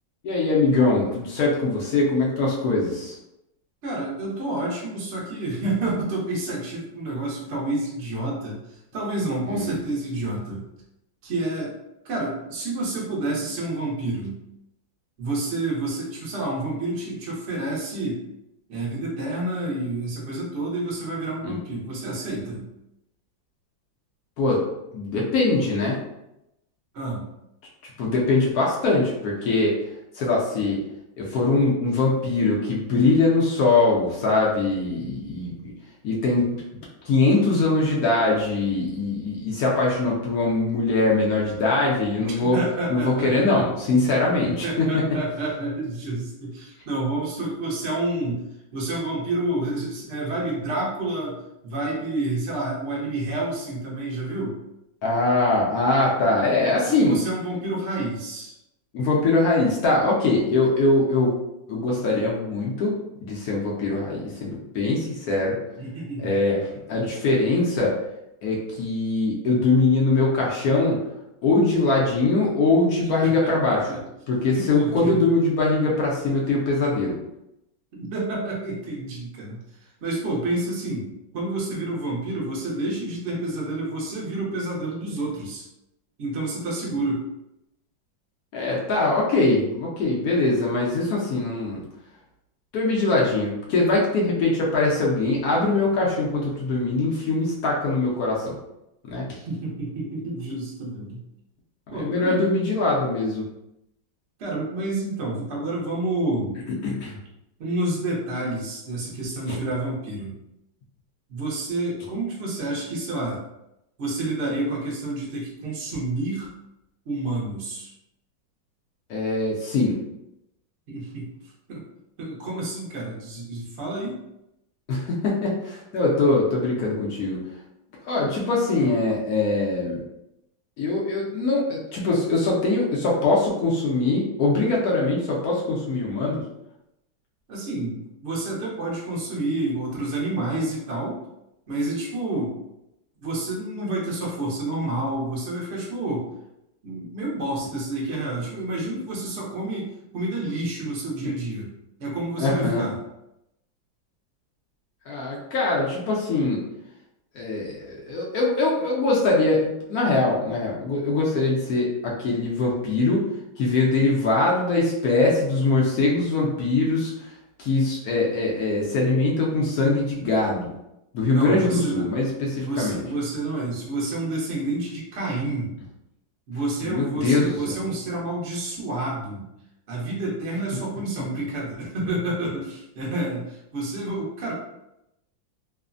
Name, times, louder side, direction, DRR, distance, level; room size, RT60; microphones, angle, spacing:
voice 1, 0.2-3.2 9.5-9.8 21.4-21.5 24.4-24.6 24.9-26.0 28.0-29.8 30.1-30.8 31.2-35.7 36.0-36.6 37.0-42.6 42.9-45.0 55.0-57.2 58.9-61.4 61.7-65.6 66.2-66.6 66.9-67.9 68.4-71.0 71.4-73.9 74.3-77.2 88.5-91.8 92.7-98.5 99.1-99.3 102.0-103.5 106.8-107.2 109.5-109.6 119.1-120.0 124.9-127.4 128.1-130.0 130.8-136.4 151.2-151.3 152.4-152.8 155.1-156.6 157.3-163.3 163.6-167.1 167.6-170.7 171.1-173.0 176.9-177.8, left 2 dB, 70° left, -3 dB, 0.9 m, -22 dB
voice 2, 3.8-10.6 11.2-11.7 12.0-14.3 15.2-18.2 18.7-22.7 26.9-27.3 42.2-43.7 44.5-48.4 48.7-51.4 51.6-54.6 56.9-58.5 65.8-66.3 73.2-74.0 74.6-75.2 78.0-79.6 80.0-85.7 86.2-87.3 99.2-101.2 101.9-102.4 104.4-106.5 107.6-110.3 111.3-113.4 114.0-116.5 117.1-117.9 120.9-121.3 121.7-121.8 122.2-124.2 137.5-141.2 141.7-142.6 143.2-146.3 146.8-151.7 152.0-153.0 171.3-172.1 172.6-175.7 176.5-179.4 179.9-184.5, right 2 dB, 55° right, -3 dB, 0.7 m, -29 dB
3.1 x 2.0 x 2.4 m, 0.86 s
omnidirectional pair, 2.0 m